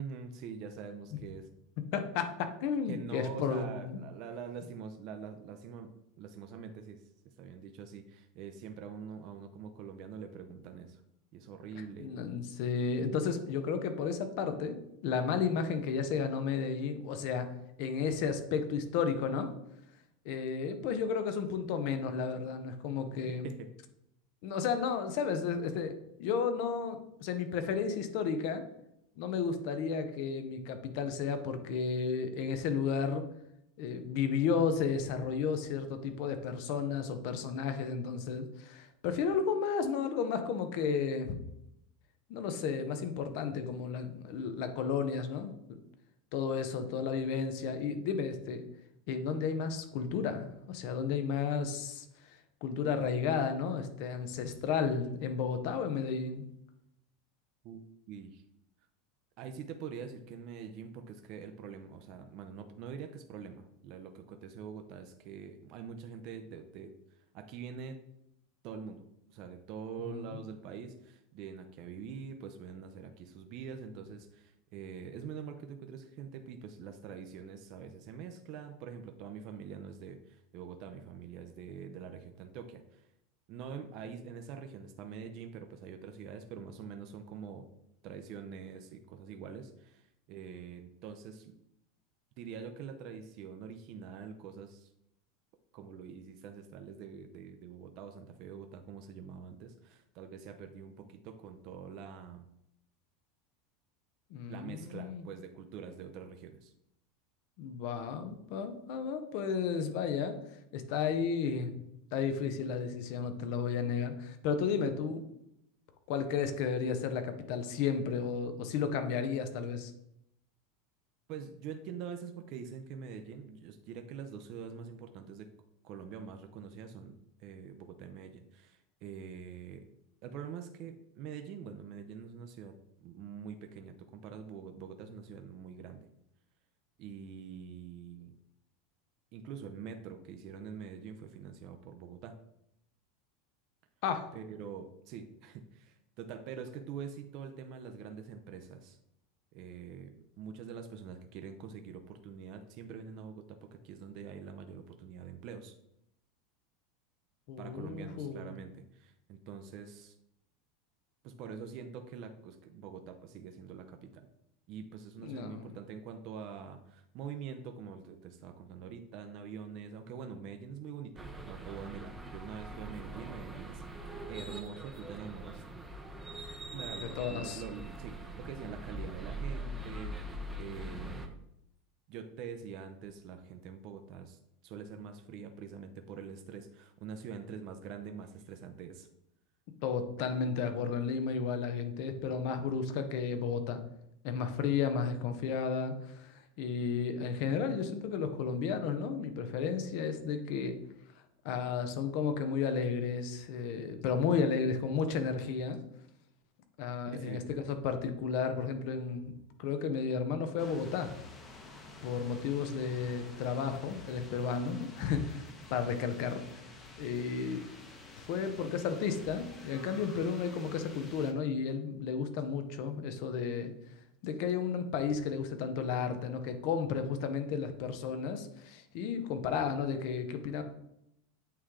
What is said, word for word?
Ujú, sí, ya sabemos que es. Que Que es no, o por... sea, la, la, la- lastimos, la, la- lastima- lastimosamente, si, si está bien dicho así, eh, siempre a uno, a uno como colombiano le preguntan eso. Y es horrible. Mm, sí, entonces yo creo que por esa parte, la mala imagen que ya se ganó Medellín, o sea, en ese aspecto histórico, ¿no? Eh, pues yo creo que es un punto menos, la verdad, no es como que... No, o sea, no, sabes, este, yo no, o sea, mi preferencia histórica, no me gustaría que mi capital sea porque en ese lugar eh, vivió, se desarrolló cierto tipo de personas o personajes, entonces prefiero algo más, ¿no? Algo más como que, no lo sé, más importante como la, la colonias, ¿no? Todo eso, toda la vivencia. Y dime, este, ¿en dónde hay más cultura? O sea, ¿dónde hay más cultura arraigada, ¿no? Este, ancestral, ¿en Bogotá o en Medellín? Uy. Ahí sí te podría decir que en Medellín, porque es que el problema, o sea, bueno, no, no diría que es problema. La- lo que acontece en Bogotá es que hay mucha gente de, de- aquí viene todo el mundo, o sea, de todos lados del Mm, país, vienen aquí a vivir, pues vienen a hacer aquí sus vidas, entonces eh, es muy normal que te encuentres gente y pues las tradiciones a veces se mezclan. Por ejemplo, toda mi familia no es de, de Bogotá, mi familia es de, de la región de Antioquia. No, en- ahí en esa región está Medellín, pero pues hay otras ciudades, pero más o menos son como tradiciones y cosas iguales. Eh, entonces, diría yo que la tradición original, cosas como lo hiciste ancestrales de, de, de Bogotá o Santa Fe de Bogotá, como se llamaba antes, tal vez se ha perdido un poquito con toda la, la mezcla, mm, pues, de culturas de otras regiones. va, va, va, va, pues vaya, está ahí, está difícil la decisión, no te lo voy a negar. Pero tú dime, ¿tú cuál crees que debería ser la capital siempre o, o si lo cambiarías tal vez? Pues yo entiendo a veces porque dicen que Medellín, yo diría que las dos ciudades más importantes de Co- Colombia o más reconocidas son eh, Bogotá y Medellín. Eh, el problema es que Medellín, bueno, Medellín es una ciudad muy pequeña. Tú comparas Bogo- Bogotá, es una ciudad muy grande. Y incluso el metro que hicieron en Medellín fue financiado por Bogotá. Ah, Pero sí, total, pero es que tú ves y todo el tema de las grandes empresas. Eh, muchas de las personas que quieren conseguir oportunidad siempre vienen a Bogotá porque aquí es donde hay la mayor oportunidad de empleos para colombianos, uh, claramente. Entonces, pues por eso siento que, la, pues, que Bogotá pues, sigue siendo la capital. Y pues es una ciudad muy no. importante en cuanto a movimiento, como te, te estaba contando ahorita, en aviones, aunque bueno, Medellín es muy bonito, no te voy a negar. Yo una vez fui a Medellín, Medellín es hermoso, tú te enamoras. La, De la- todas. lo, sí, lo que decía, la calidad de la gente. eh, yo te decía antes, la gente en Bogotá es- suele ser más fría precisamente por el estrés. Una ciudad entre es más grande, más estresante es. Totalmente de acuerdo. En Lima igual la gente es pero más brusca que Bogotá. Es más fría, más desconfiada. Y en general yo siento que los colombianos, ¿no? Mi preferencia es de que ah, son como que muy alegres, eh, pero muy alegres, con mucha energía. Ah, en este Sí. caso particular, por ejemplo, en- creo que mi hermano fue a Bogotá por motivos de trabajo, él es peruano, para recalcar. Eh, fue porque es artista, y en cambio en Perú no hay como que esa cultura, ¿no? Y él le gusta mucho eso de, de que haya un país que le guste tanto el arte, ¿no? Que compre justamente las personas y comparaba, ¿no? De que, qué opina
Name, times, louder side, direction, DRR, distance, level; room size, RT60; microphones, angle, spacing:
voice 1, 0.0-1.5 2.9-7.0 7.4-11.0 11.3-12.1 23.3-23.7 57.6-58.4 59.4-68.0 68.6-83.1 83.5-87.7 88.0-91.6 92.4-94.9 95.7-102.5 104.5-106.7 121.3-125.5 125.8-129.8 130.2-132.7 133.0-136.1 137.0-138.3 139.3-142.4 144.3-149.0 149.5-155.8 157.6-160.2 161.2-164.3 164.7-175.6 176.7-181.4 182.1-189.1 207.1-207.4, right 7 dB, 50° right, 7 dB, 0.5 m, -45 dB
voice 2, 1.8-4.0 11.7-17.5 17.8-19.5 20.2-23.5 24.4-28.6 29.2-33.2 33.8-41.4 42.3-45.5 46.3-48.6 49.1-56.5 70.0-70.4 104.3-105.2 107.6-110.4 110.7-111.7 112.1-115.2 116.1-119.9 144.0-144.3 157.5-158.5 165.2-165.7 177.0-177.6 189.8-193.8 194.2-196.3 196.6-200.8 201.4-205.8 206.8-209.3 209.6-211.2 212.0-216.4 217.0-217.7 218.2-223.7 224.2-230.6, left 6 dB, 60° left, 9 dB, 0.8 m, -33 dB
sound 1, 171.2-181.3, right 1 dB, 10° right, 0.6 m, -42 dB
sound 2, 210.6-221.3, left 3 dB, 20° left, 1.0 m, -51 dB
8.6 x 3.3 x 3.7 m, 0.80 s
supercardioid pair, 145°, 0 cm